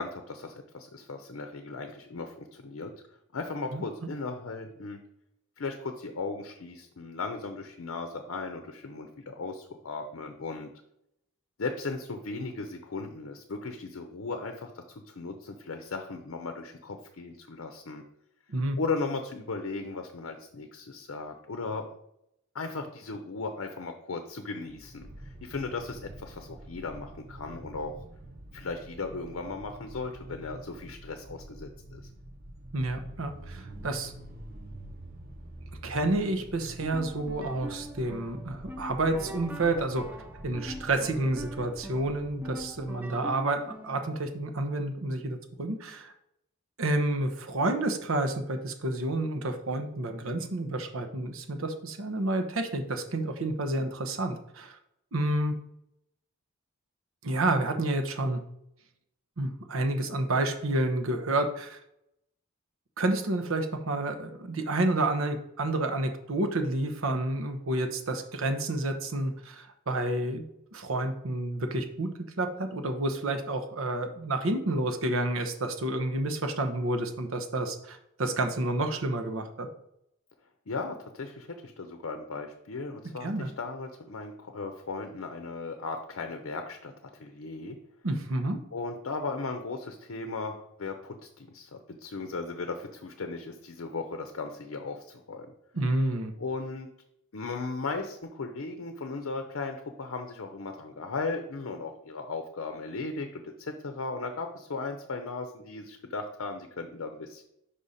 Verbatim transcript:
habe, dass das etwas ist, was in der Regel eigentlich immer funktioniert. Einfach mal Mhm, kurz mhm. innehalten, vielleicht kurz die Augen schließen, langsam durch die Nase ein und durch den Mund wieder auszuatmen und selbst wenn es nur wenige Sekunden ist, wirklich diese Ruhe einfach dazu zu nutzen, vielleicht Sachen noch mal durch den Kopf gehen zu lassen Mhm. oder noch mal zu überlegen, was man als Nächstes sagt oder einfach diese Ruhe einfach mal kurz zu genießen. Ich finde, das ist etwas, was auch jeder machen kann und auch vielleicht jeder irgendwann mal machen sollte, wenn er so viel Stress ausgesetzt ist. Ja, ja. Das kenne ich bisher so aus dem, äh, Arbeitsumfeld, also in stressigen Situationen, dass man da Arbeit Atemtechniken anwendet, um sich wieder zu beruhigen. Im Freundeskreis und bei Diskussionen unter Freunden beim Grenzen überschreiten ist mir das bisher eine neue Technik. Das klingt auf jeden Fall sehr interessant. Hm, ja, wir hatten ja jetzt schon, hm, einiges an Beispielen gehört. Könntest du denn vielleicht noch mal, äh, die ein oder ane andere Anekdote liefern, wo jetzt das Grenzen setzen bei Freunden wirklich gut geklappt hat oder wo es vielleicht auch, äh, nach hinten losgegangen ist, dass du irgendwie missverstanden wurdest und dass das das Ganze nur noch schlimmer gemacht hat? Ja, tatsächlich hätte ich da sogar ein Beispiel. Und zwar hatte ich Gerne. damals mit meinen Ko äh, Freunden eine Art kleine Werkstatt, Atelier. Mhm. Und da war immer ein großes Thema, wer Putzdienst hat, beziehungsweise wer dafür zuständig ist, diese Woche das Ganze hier aufzuräumen. Hm. Und m meisten Kollegen von unserer kleinen Truppe haben sich auch immer dran gehalten und auch ihre Aufgaben erledigt und et cetera. Und da gab es so ein, zwei Nasen, die sich gedacht haben, sie könnten da 'n bisschen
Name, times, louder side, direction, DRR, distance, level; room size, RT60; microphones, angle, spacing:
voice 1, 0.0-2.9 3.3-5.0 5.6-10.7 11.6-18.0 18.8-21.9 22.5-28.0 28.5-32.0 80.7-87.8 88.7-95.5 96.4-96.9 97.3-107.4, left 3 dB, 75° left, 6 dB, 0.6 m, -37 dB
sound 1, 24.6-43.0, right 1 dB, 45° right, 0.7 m, -46 dB
voice 2, 32.7-34.1 35.8-40.0 40.4-46.1 46.8-54.8 55.1-55.6 57.2-58.4 59.4-61.8 63.0-70.4 70.7-72.1 72.4-79.7 83.2-83.5 88.0-88.6 95.7-96.3, right 2 dB, 75° right, 7 dB, 0.9 m, -29 dB
sound 2, 36.7-44.2, right 1 dB, 10° right, 0.5 m, -43 dB
5.4 x 5.1 x 4.1 m, 0.79 s
head